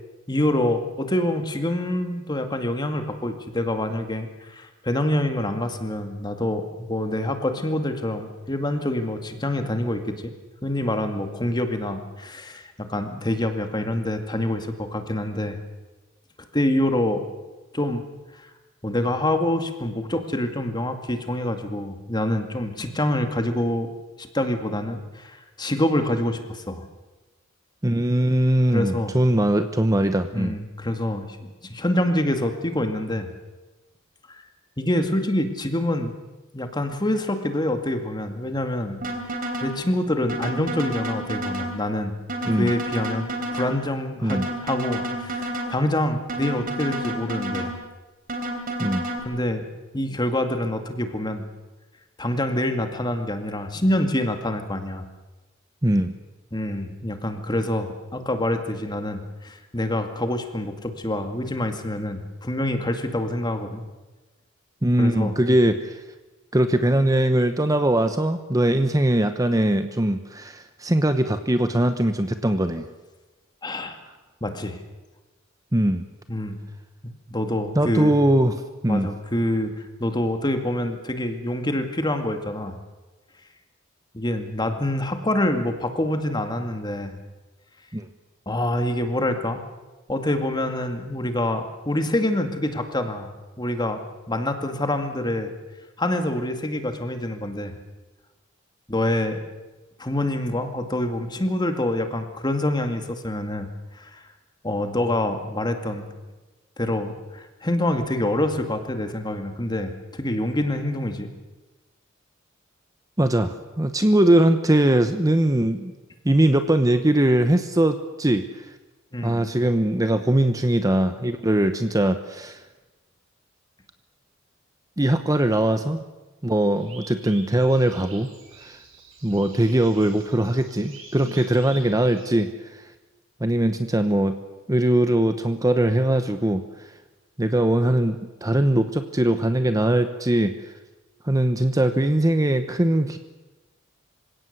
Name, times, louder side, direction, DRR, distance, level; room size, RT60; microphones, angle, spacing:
voice 1, 0.3-10.3 10.6-15.6 16.5-17.2 17.7-18.0 18.8-23.9 24.2-26.8 28.7-29.2 30.3-33.3 34.3-34.4 34.8-36.1 36.5-39.0 39.6-42.1 42.5-47.8 49.2-49.7 49.9-51.5 52.2-55.0 56.5-63.8 65.0-65.6 73.6-74.0 74.4-74.8 76.3-76.7 77.3-78.2 78.9-82.7 84.1-87.2 88.5-89.6 90.1-94.0 94.3-95.5 96.0-97.7 98.9-99.4 100.0-103.7 103.9-104.2 104.6-106.1 106.8-111.3 113.4-113.5 119.1-119.5, left 1 dB, 20° left, 6 dB, 2.2 m, -26 dB
voice 2, 27.8-30.6 42.4-42.7 44.2-44.5 48.8-49.0 55.8-56.1 64.8-66.0 66.5-72.9 75.7-76.0 77.7-78.6 78.8-79.1 87.9-88.0 113.2-115.9 116.2-118.4 119.2-122.6 125.0-126.0 126.4-128.3 128.6-128.8 129.2-132.8 133.4-134.4 134.7-136.6 137.4-140.7 141.2-143.2, right 1 dB, 15° right, 8 dB, 1.0 m, -21 dB
sound 1, 39.0-39.8 40.3-41.8 42.3-43.8 44.3-45.8 46.3-47.8 48.3-49.2, right 1 dB, 45° right, 3.7 m, -30 dB
sound 2, 126.8-132.4, right 3 dB, 80° right, 7.2 m, -46 dB
26.5 x 17.5 x 8.1 m, 1.2 s
head